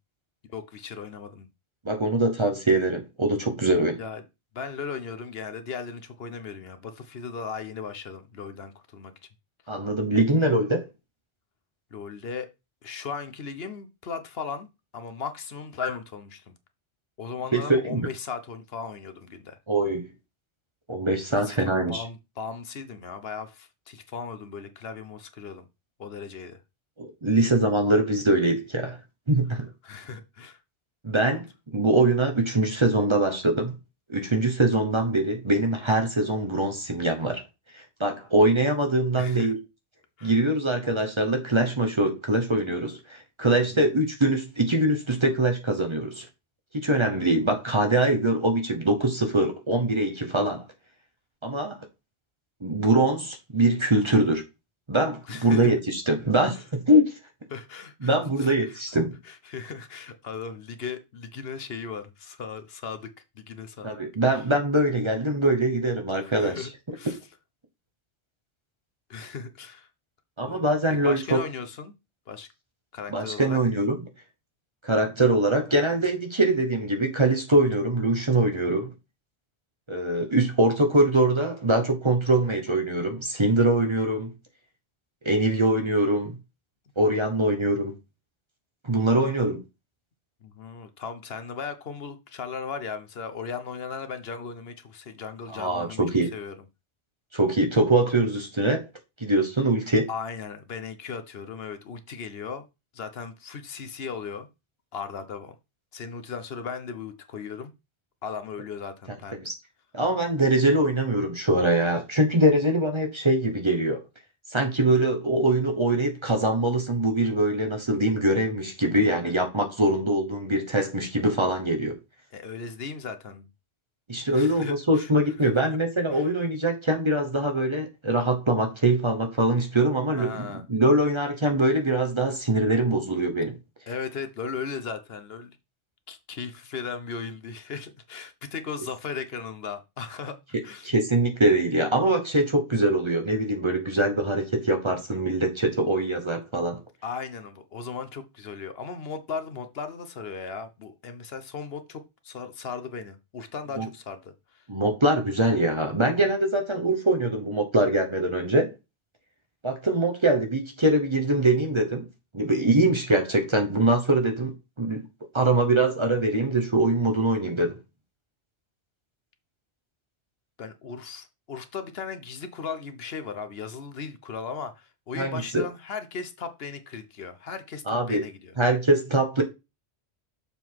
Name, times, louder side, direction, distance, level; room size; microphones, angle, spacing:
voice 1, 0.5-1.5 4.0-4.2 4.5-9.1 11.9-12.5 12.8-16.5 17.2-19.6 21.3-25.6 26.0-26.6 29.8-30.6 39.1-39.6 40.2-40.3 43.6-43.9 55.3-55.8 57.5-58.8 59.2-63.1 63.4-64.0 64.3-64.4 66.2-67.2 69.1-69.9 70.4-70.6 70.9-71.9 72.3-72.5 72.9-73.6 90.4-96.0 96.3-96.5 100.1-102.7 102.9-104.5 104.9-105.5 105.9-107.7 108.2-109.4 122.3-123.5 124.3-125.1 126.1-126.3 130.2-130.6 133.9-135.6 136.1-140.9 147.0-154.7 170.6-178.6, left 5 dB, 65° left, 1.0 m, -37 dB
voice 2, 1.8-4.0 9.7-10.9 17.5-18.1 19.7-20.1 20.9-22.0 27.0-29.0 29.3-29.7 31.0-33.7 34.1-37.4 37.7-39.6 40.2-46.3 46.7-50.6 51.4-51.8 52.6-54.4 54.9-57.1 58.0-59.2 63.8-66.7 70.4-71.4 73.1-74.0 74.8-78.9 79.9-84.3 85.2-86.4 87.0-87.9 88.8-89.6 95.5-96.3 97.3-98.9 99.2-100.1 109.4-109.5 109.9-114.0 114.5-122.0 124.1-133.6 140.8-146.8 153.8-153.9 154.7-158.7 159.6-162.1 162.3-164.5 164.8-165.0 165.3-167.8 175.1-175.6 177.9-178.2 178.6-179.4, right 1 dB, 30° right, 0.9 m, -23 dB
6.9 x 3.7 x 4.6 m
omnidirectional pair, 1.1 m